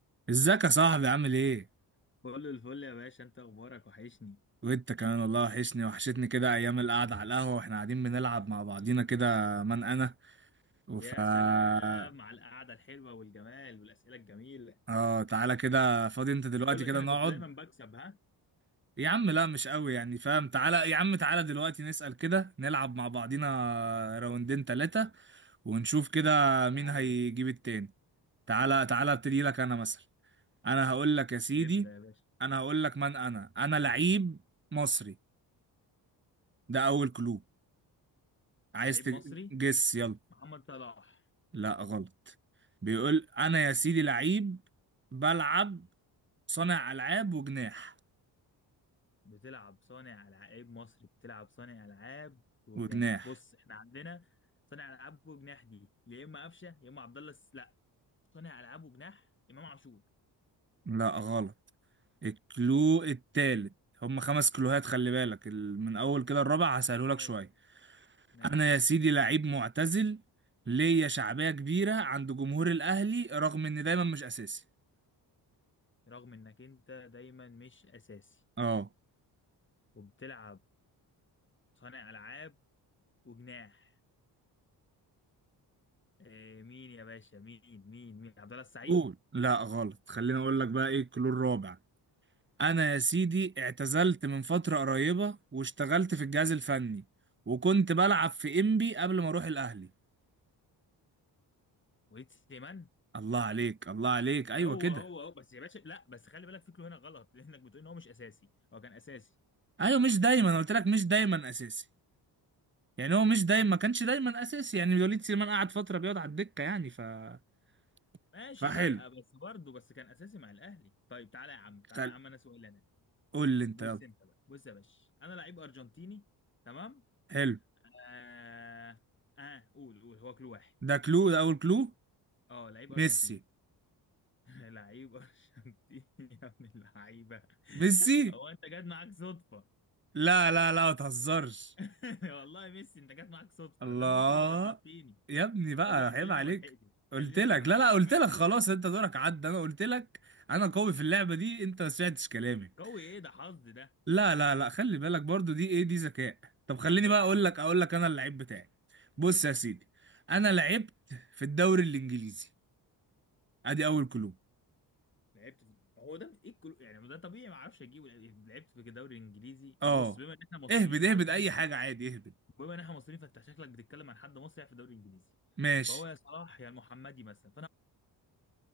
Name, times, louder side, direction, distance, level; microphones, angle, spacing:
voice 1, 0.3-1.6 4.6-10.1 10.9-12.0 14.9-17.4 19.0-27.9 28.5-30.0 30.6-31.9 32.4-34.4 34.7-35.1 36.7-37.4 38.7-40.2 41.5-42.1 42.8-44.6 45.1-45.9 46.5-47.9 52.8-53.3 60.9-61.5 62.2-63.7 64.0-67.5 68.4-70.2 70.7-74.6 78.6-78.9 88.9-91.8 92.6-97.0 97.5-99.9 103.1-105.0 109.8-111.8 113.0-117.4 118.6-119.0 122.0-122.1 123.3-124.0 127.3-127.6 130.8-131.9 133.0-133.4 137.7-138.3 140.1-141.7 143.8-144.7 145.3-146.6 147.1-150.1 150.5-152.7 154.1-156.3 156.7-158.6 159.2-159.8 160.3-162.5 163.6-164.3 169.8-170.1 170.7-172.2 175.6-176.0, right 4 dB, 25° right, 2.9 m, -29 dB
voice 2, 2.2-4.4 11.0-14.8 16.5-18.2 26.7-27.3 31.5-32.2 38.8-39.5 40.3-41.2 49.2-52.4 52.7-54.3 54.7-57.7 58.3-60.0 67.1-67.3 68.3-68.7 76.1-78.4 79.9-80.6 81.8-82.6 83.2-84.0 86.2-89.0 102.1-102.9 104.6-108.4 108.7-109.3 118.3-122.8 123.8-126.2 126.7-127.0 127.8-129.0 129.4-130.7 132.5-133.4 134.5-139.6 141.8-145.2 145.9-146.8 147.2-148.4 152.8-153.9 156.9-157.5 159.2-159.4 165.3-171.5 172.6-175.2 175.9-177.7, left 4 dB, 25° left, 7.6 m, -48 dB
cardioid pair, 115°, 42 cm